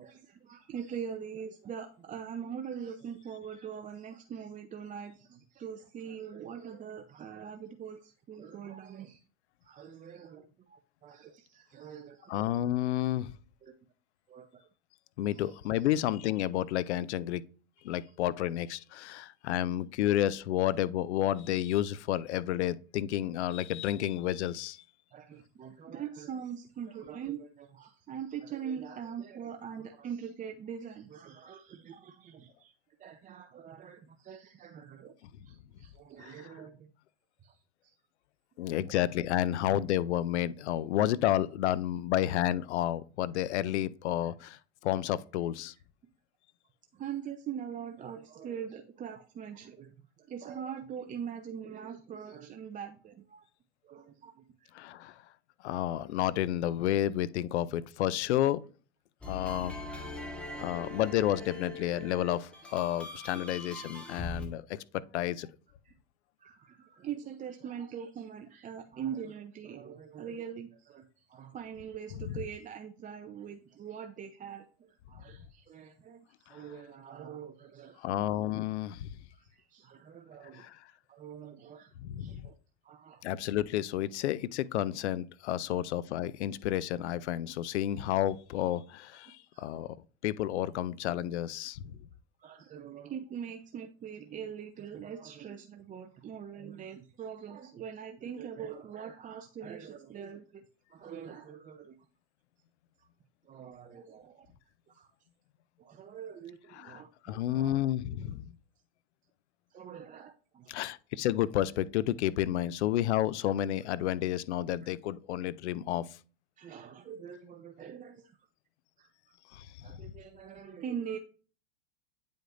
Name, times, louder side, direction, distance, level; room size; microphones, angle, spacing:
voice 1, 0.0-9.2 9.6-12.5 13.6-13.7 14.3-14.7 15.3-15.9 18.1-18.2 25.1-32.7 33.0-35.1 35.4-36.9 37.4-37.9 38.9-39.0 42.2-42.3 44.2-44.5 46.9-53.4 53.8-54.7 59.3-59.4 60.2-61.0 65.4-65.5 65.8-65.9 66.4-78.1 79.3-80.7 81.1-82.5 82.8-83.2 85.9-86.0 89.5-89.6 92.4-100.6 100.9-102.0 103.0-103.1 103.4-104.5 104.9-105.1 105.8-107.1 107.5-107.9 109.7-110.8 114.8-114.9 116.6-118.3 119.0-119.4 119.8-121.2, right 8 dB, 25° right, 0.6 m, -43 dB
voice 2, 12.3-13.3 15.2-17.4 17.8-24.8 36.2-36.3 38.6-45.7 54.7-55.2 55.6-58.6 59.3-60.1 60.6-65.5 72.3-72.4 76.5-76.6 78.0-79.2 80.6-80.8 82.0-82.5 83.2-90.0 90.2-92.0 106.7-107.0 107.3-108.5 110.7-116.1 119.5-119.9, left 12 dB, 80° left, 0.5 m, -31 dB
sound 1, 59.2-64.5, left 3 dB, 5° left, 1.4 m, -41 dB
9.2 x 5.1 x 2.5 m
hypercardioid pair, 110°, 33 cm